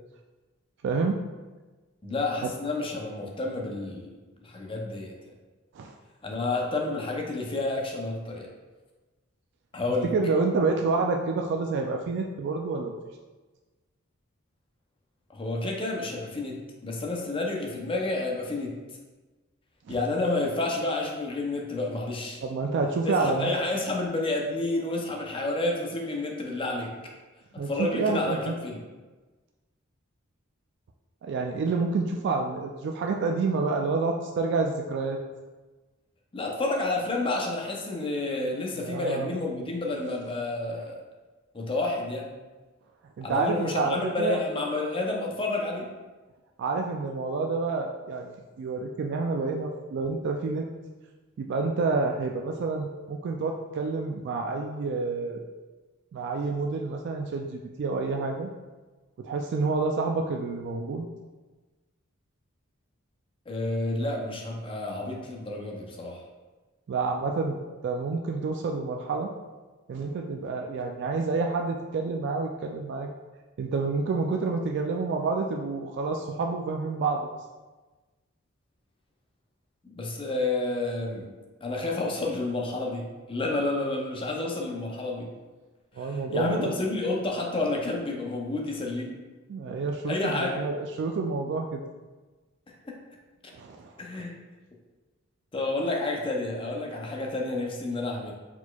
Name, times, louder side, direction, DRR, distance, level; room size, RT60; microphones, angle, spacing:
voice 1, 0.8-1.2 5.7-6.0 10.1-13.0 19.9-20.0 22.4-23.5 27.6-28.5 31.2-35.2 38.8-39.4 43.2-44.4 46.6-50.7 51.4-55.4 56.1-58.5 59.2-61.1 66.9-69.3 69.9-73.1 73.6-77.3 86.0-86.7 89.5-91.8 93.5-93.9, right 4 dB, 55° right, 2 dB, 0.3 m, -28 dB
voice 2, 2.0-4.1 4.4-5.1 6.2-8.5 9.7-10.1 15.3-18.8 19.9-22.4 23.0-26.9 27.5-28.8 36.3-41.0 41.5-42.3 43.2-45.9 63.5-66.2 79.8-81.3 81.6-85.3 86.0-89.1 90.1-90.6 92.9-93.0 94.0-94.3 95.5-98.3, left 2 dB, 25° left, 0 dB, 0.6 m, -30 dB
4.4 x 4.2 x 2.3 m, 1.2 s
head